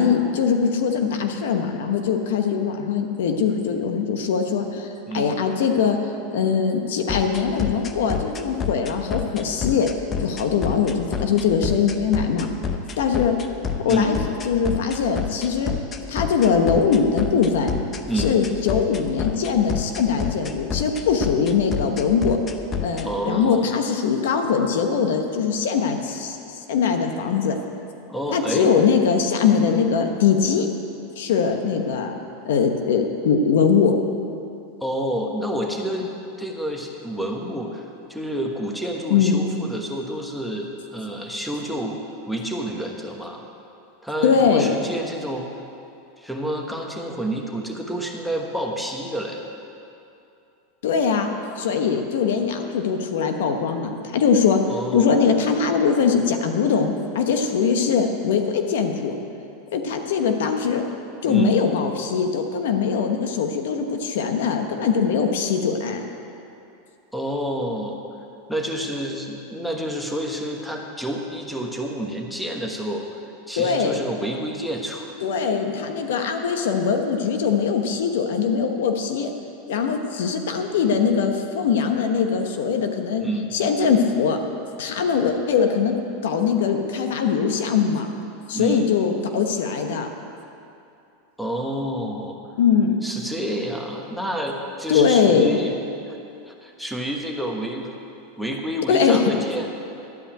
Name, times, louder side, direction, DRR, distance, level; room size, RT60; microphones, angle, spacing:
voice 1, 0.0-9.9 10.2-12.5 13.0-13.4 13.8-15.7 16.1-17.7 18.2-22.4 22.8-26.4 26.7-27.6 28.3-30.7 31.2-32.1 32.4-33.9 39.1-39.5 44.2-44.8 50.8-54.6 54.9-59.1 59.7-60.8 61.2-66.0 73.6-74.0 75.2-79.3 79.7-83.2 83.5-84.4 84.8-86.0 86.2-88.1 88.5-90.1 92.6-93.0 94.9-95.6 98.9-99.3, left 6 dB, 80° left, 5 dB, 1.0 m, -21 dB
voice 2, 5.1-5.4 13.9-14.2 18.0-18.3 23.0-23.7 28.1-28.7 34.8-36.1 36.4-42.0 42.3-43.4 44.0-45.5 46.2-49.4 54.7-55.2 61.3-61.6 67.1-68.0 68.5-73.1 73.5-75.1 83.2-83.5 88.5-88.8 91.4-92.4 93.0-95.7 96.5-97.9 98.4-99.7, right 1 dB, ahead, 1 dB, 1.3 m, -28 dB
sound 1, 7.1-23.0, left 7 dB, 30° left, 0.8 m, -28 dB
12.0 x 5.5 x 9.0 m, 2.7 s
supercardioid pair, 125°, 0 cm